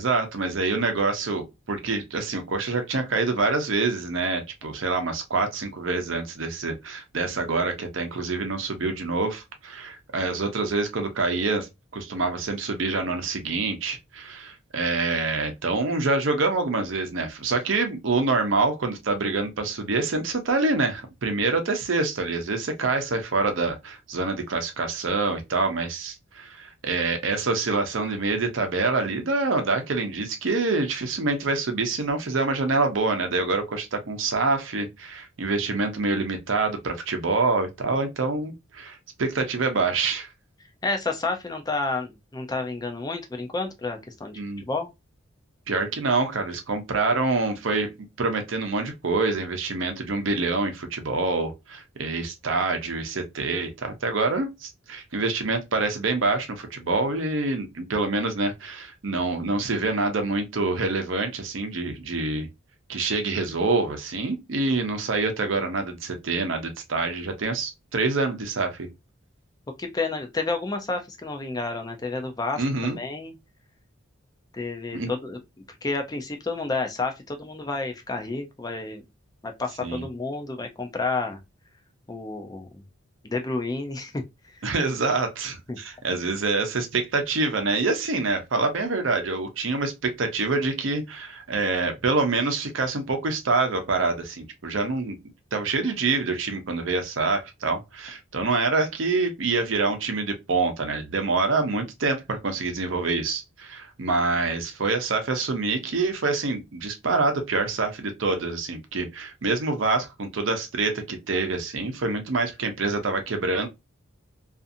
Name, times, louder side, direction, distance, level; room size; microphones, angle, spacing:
voice 1, 0.0-11.7 11.9-40.3 44.4-44.6 45.7-47.9 48.2-62.5 62.9-68.9 72.6-73.0 74.9-75.1 79.8-80.0 84.6-95.2 95.5-113.7, right 3 dB, 70° right, 0.7 m, -26 dB
voice 2, 40.8-44.9 69.8-73.3 74.5-75.4 75.8-79.0 79.4-81.4 82.1-82.8 83.2-84.2 85.7-85.8, left 3 dB, 20° left, 0.4 m, -30 dB
2.6 x 2.5 x 2.5 m
head